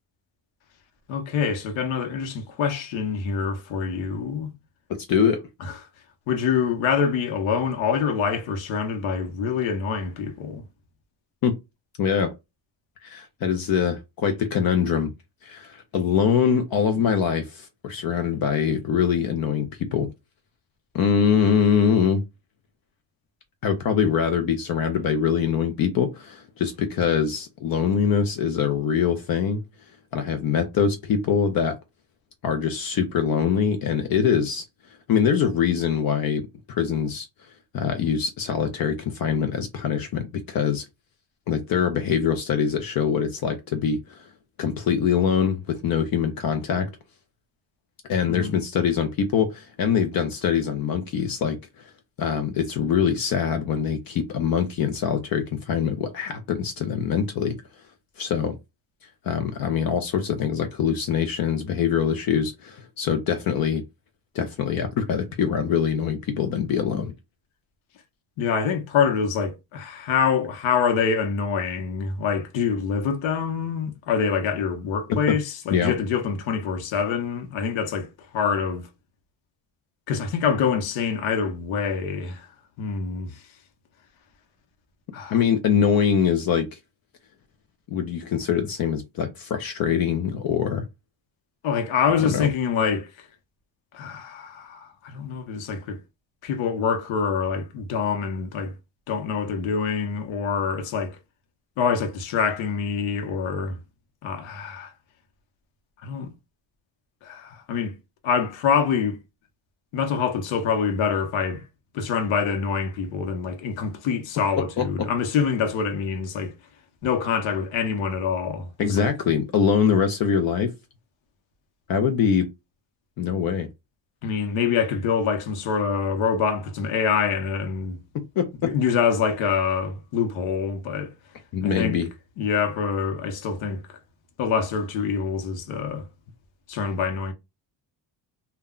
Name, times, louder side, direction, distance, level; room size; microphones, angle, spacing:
voice 1, 1.1-4.5 5.6-5.7 6.3-10.6 48.3-48.5 68.4-78.1 78.3-78.9 80.1-82.5 82.8-83.4 85.1-85.4 91.6-93.3 93.9-96.0 96.4-98.7 99.1-101.2 101.8-103.8 104.2-104.9 106.0-106.3 107.2-107.9 108.2-109.2 109.9-111.6 111.9-116.5 117.0-119.1 124.2-128.0 128.6-131.1 131.6-132.0 132.4-133.8 134.4-136.1 136.7-137.3, left 6 dB, 75° left, 0.8 m, -25 dB
voice 2, 5.1-5.4 11.4-11.6 12.0-12.3 13.0-15.1 15.4-20.1 20.9-22.2 23.6-29.6 30.1-31.7 32.4-34.6 35.1-37.3 37.7-40.8 41.5-44.3 44.6-46.9 48.1-51.9 52.2-57.6 58.2-58.6 59.2-63.8 64.3-67.1 75.1-75.4 75.7-75.9 85.3-86.8 87.9-90.9 92.2-92.5 114.6-115.1 118.8-120.7 121.9-122.5 123.2-123.7 128.4-128.7 131.5-132.1, left 7 dB, 50° left, 0.5 m, -23 dB
2.2 x 2.1 x 3.6 m
cardioid pair, 165°, 46 cm